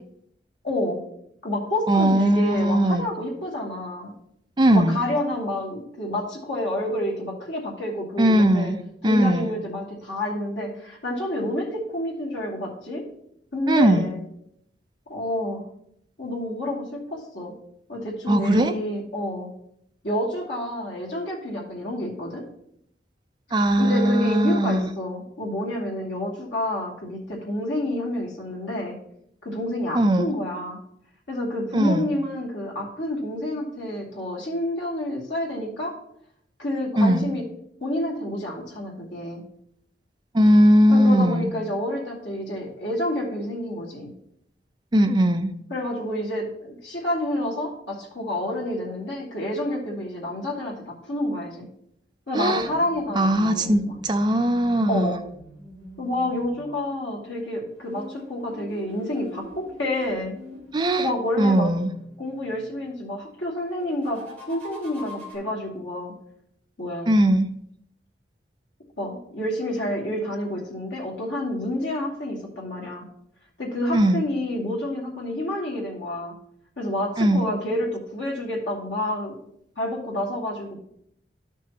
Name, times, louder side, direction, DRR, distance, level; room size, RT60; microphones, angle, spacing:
voice 1, 0.6-1.0 1.4-4.1 4.7-8.7 9.0-13.0 13.5-14.2 15.1-15.7 16.2-17.5 17.9-19.5 20.0-22.4 23.8-29.0 29.4-30.8 31.3-35.9 36.6-37.4 37.8-39.4 40.9-44.1 45.7-51.6 52.3-53.9 54.9-55.2 56.0-60.4 61.0-61.7 62.2-66.1 66.8-67.1 69.0-73.1 73.6-76.3 76.8-79.4 79.8-80.8, left 1 dB, 85° left, -2 dB, 2.4 m, -29 dB
voice 2, 1.9-3.1 4.6-5.0 8.2-9.5 13.7-14.1 18.3-18.7 23.5-24.9 29.9-30.3 31.7-32.1 37.0-37.3 40.3-41.5 44.9-45.5 52.3-52.7 53.1-55.1 60.7-61.1 61.4-61.9 67.1-67.5 73.9-74.2 77.2-77.5, right 1 dB, 25° right, 8 dB, 0.4 m, -19 dB
sound 1, 52.4-56.7 57.8-62.6 63.8-65.4, equal, 10° left, 2.5 m, -44 dB
12.5 x 6.2 x 2.9 m, 0.72 s
head